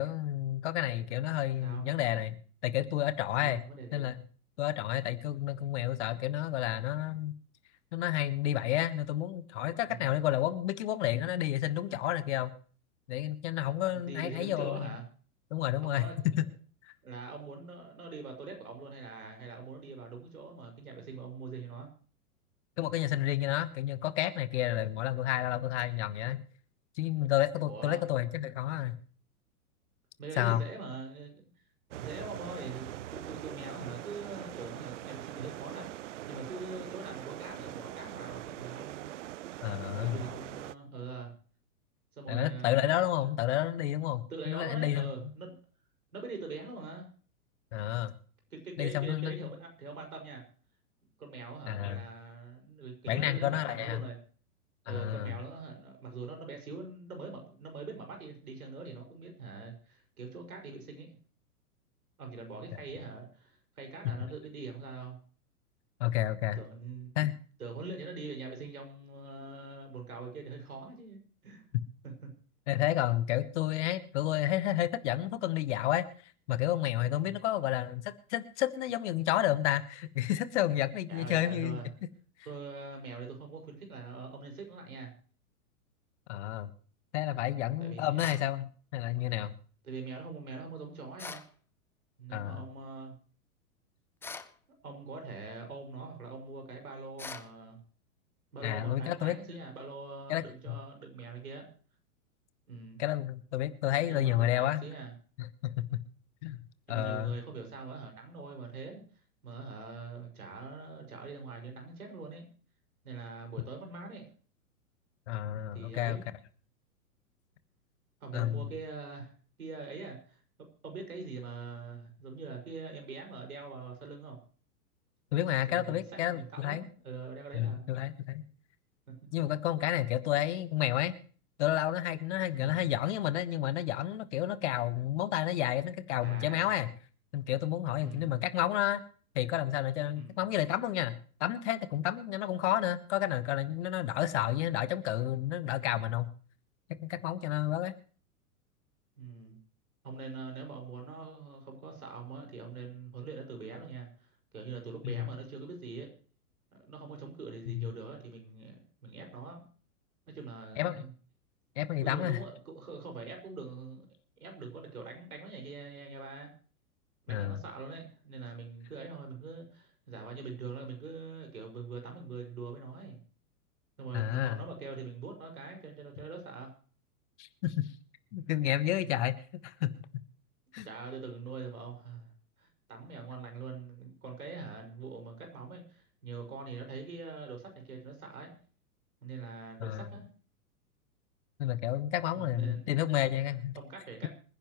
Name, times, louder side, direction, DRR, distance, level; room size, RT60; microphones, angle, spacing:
voice 1, 0.0-2.4 2.6-3.6 3.9-4.2 4.6-7.3 7.9-12.5 13.1-15.0 15.5-16.0 16.4-16.5 22.8-26.4 27.0-29.0 30.4-30.6 39.6-40.2 42.3-45.1 47.7-48.1 48.8-49.5 51.7-52.0 53.1-54.0 54.9-55.3 64.0-64.1 66.0-66.6 67.1-67.3 72.7-76.1 76.5-81.8 86.3-86.7 87.1-89.5 92.3-92.6 98.6-99.4 100.3-100.8 103.0-104.8 105.4-106.0 106.4-106.6 106.9-107.3 115.3-116.2 118.3-118.7 125.3-126.9 127.5-128.4 129.3-131.1 131.6-136.9 137.3-139.0 139.3-146.3 147.0-147.9 155.0-155.3 157.7-157.9 160.8-161.0 161.8-162.4 167.3-167.6 174.1-174.6 177.4-177.9 178.3-179.3 179.6-179.9 180.7-180.9 189.8-190.1 191.6-193.8, left 13 dB, 50° left, 13 dB, 1.4 m, -31 dB
voice 2, 3.4-4.1 5.1-5.2 9.9-10.1 13.9-15.1 15.8-16.1 17.0-21.9 27.7-28.0 30.2-31.4 32.0-39.1 40.0-41.3 42.2-42.9 44.3-45.6 46.1-47.1 48.5-50.4 51.2-54.2 54.8-61.2 62.2-65.2 66.6-67.1 67.6-71.7 72.0-72.3 77.0-77.4 81.1-81.9 82.4-85.1 87.5-88.2 89.8-91.4 92.2-93.2 94.8-97.8 98.5-101.7 102.7-103.0 104.1-105.1 106.9-109.0 109.4-112.5 113.0-114.3 115.7-116.3 118.2-119.3 119.6-120.4 120.8-124.4 125.7-127.9 129.1-129.3 132.6-132.8 136.2-136.7 138.0-138.3 140.1-140.4 149.2-149.6 150.0-156.1 156.7-159.6 160.3-161.1 162.0-164.1 164.4-166.5 167.2-173.2 174.0-176.7 180.8-182.3 182.6-188.5 189.2-190.3 192.3-192.9 193.8-194.3, right 4 dB, 75° right, 3 dB, 5.9 m, -43 dB
sound 1, 31.9-40.7, right 14 dB, 55° right, 0.5 m, -42 dB
sound 2, 88.2-88.5 91.2-91.5 94.2-94.6 97.2-97.5, left 4 dB, 5° left, 0.5 m, -42 dB
26.0 x 10.5 x 3.1 m, 0.43 s
figure-of-eight pair, 105°, 44 cm